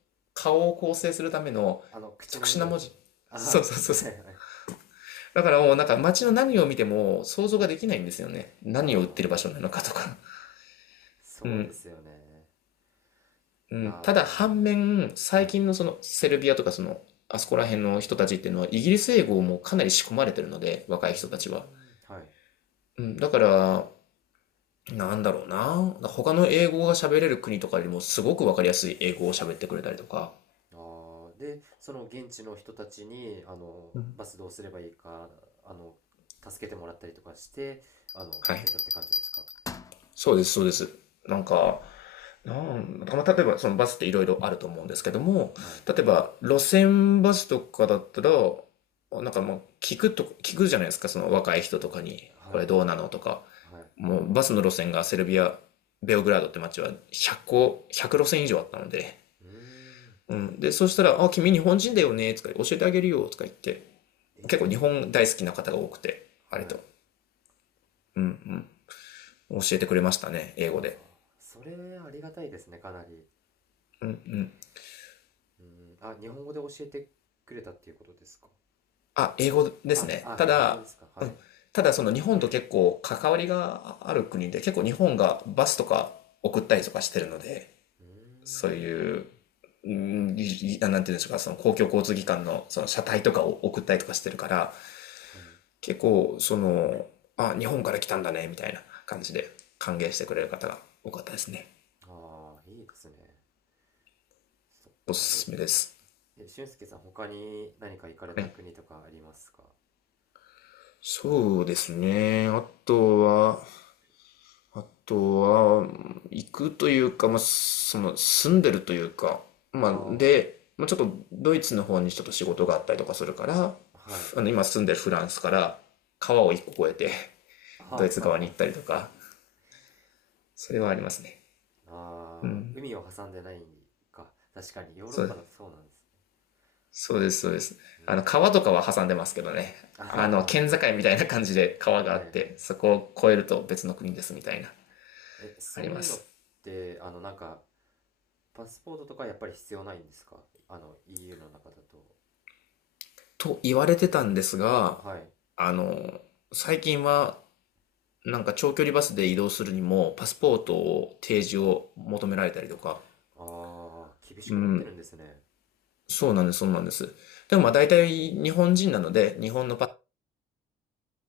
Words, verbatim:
顔を構成するためのあの特殊な文字。そうそうそうそう。だからもうなんか街の何を見ても想像ができないんですよね。何を売ってる場所なのかとか。そうですよね。うん、ただ反面最近のそのセルビアとかそのあそこら辺の人たちっていうのはイギリス英語もかなり仕込まれてるので若い人たちは、はい、うん、だからなんだろうな、他の英語が喋れる国とかよりもすごく分かりやすい英語を喋ってくれたりとか。あでその現地の人たちにあの、うん、バスどうすればいいかあの助けてもらったりとかしてあの、はい、やってたって感じですか？そうですそうです。なんかなん例えばそのバスっていろいろあると思うんですけども、はい、例えば路線バスとかだったらなんかもう聞くと聞くじゃないですか、その若い人とかにこれどうなのとか、はい、もうバスの路線がセルビアベオグラードって街はひゃっこひゃく路線以上あったので、うん、でそしたら「あ君日本人だよね」とか教えてあげるよとか言って結構日本大好きな方が多くて割と、はい、うんうん教えてくれましたね英語で。それありがたいですねかなり。うんうん。うんあ日本語で教えてくれたっていうことですか？あ英語ですね。ただ、はいうん、ただその日本と結構関わりがある国で結構日本がバスとか送ったりとかしてるので、うんそういううんなんていうんでしょうか、その公共交通機関のその車体とかを送ったりとかしてるから、うん、結構そのあ日本から来たんだねみたいな感じで歓迎してくれる方が多かったですね。ああ、いいですね。おすすめです。え、俊介さん、他に何か行かれた国とかありますか？はい、そうですね。あとは、あとは、行くというか、まあ、その、住んでるというか、まあ、で、まあ、ちょっとドイツの方にちょっと仕事があったりとかするから、はい、あの今住んでるフランスから川を一個越えて、ドイツ側に行ったりとか、それはありますね。ああ、うん、海を挟んでないか。確かにヨーロッパだとそうなんですね。そうですそうです。あの川とかは挟んでますけどね。あの県境みたいな感じで川があって、はい、そこを越えると別の国ですみたいな。え、あります。そういうのってあのなんかパスポートとかやっぱり必要ないんですか？あの イーユー の中だと。と言われてたんですが、はい、あの最近はなんか長距離バスで移動するにもパスポートを提示を求められたりとか。ああ、厳しくなってるんですね。うん、そうなんです、そうなんです。でもまあ大体日本人なので日本のパ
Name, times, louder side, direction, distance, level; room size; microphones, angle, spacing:
voice 1, 0.4-1.9 2.4-2.9 3.5-4.0 5.0-10.5 11.4-11.7 13.7-17.0 17.3-21.7 23.0-23.9 24.9-30.3 33.9-34.1 38.4-38.6 40.2-40.9 41.2-48.6 49.1-52.3 52.5-53.6 54.0-55.6 56.0-59.1 59.6-60.0 60.3-63.8 64.4-66.2 66.5-66.8 68.2-71.0 74.0-74.5 74.8-75.1 79.2-80.8 81.2-81.3 81.7-87.6 88.5-89.3 89.8-95.5 95.8-97.1 97.4-99.5 99.8-101.6 105.1-105.9 108.4-108.5 111.0-113.9 114.7-119.4 119.7-120.5 120.8-123.8 124.1-125.8 126.2-127.3 127.6-129.3 130.6-131.3 132.4-132.7 135.2-135.3 136.9-139.8 140.1-144.7 145.1-145.4 145.8-146.1 153.4-155.0 155.6-156.2 156.5-157.4 158.2-163.0 164.5-164.8 166.1-169.9, left 13 dB, 80° left, 0.6 m, -25 dB
voice 2, 1.9-2.9 3.3-3.6 3.9-4.4 8.5-9.5 10.4-10.5 11.2-12.5 13.1-13.4 13.8-14.5 15.3-15.6 21.1-22.3 30.7-35.9 36.4-39.4 45.6-45.8 52.3-52.7 53.6-53.9 59.4-60.2 64.4-65.0 66.5-66.8 70.7-71.1 71.4-73.2 74.4-74.9 75.6-77.0 77.5-78.4 80.0-80.8 81.2-81.4 82.4-82.5 88.0-89.3 95.2-95.6 96.9-97.0 102.0-103.4 104.7-105.4 106.4-109.7 119.8-120.3 123.9-124.3 127.8-128.5 129.6-130.1 131.8-133.8 134.1-135.9 136.6-136.8 138.0-138.3 139.5-139.7 140.0-140.5 142.1-142.6 145.4-146.2 146.6-147.6 148.5-152.1 155.0-155.3 162.9-165.4, right 1 dB, 15° right, 1.9 m, -44 dB
Bell, 38.1-40.0 41.6-42.0, left 5 dB, 20° left, 0.5 m, -33 dB
12.5 x 4.5 x 2.3 m
cardioid pair, 120°, 16 cm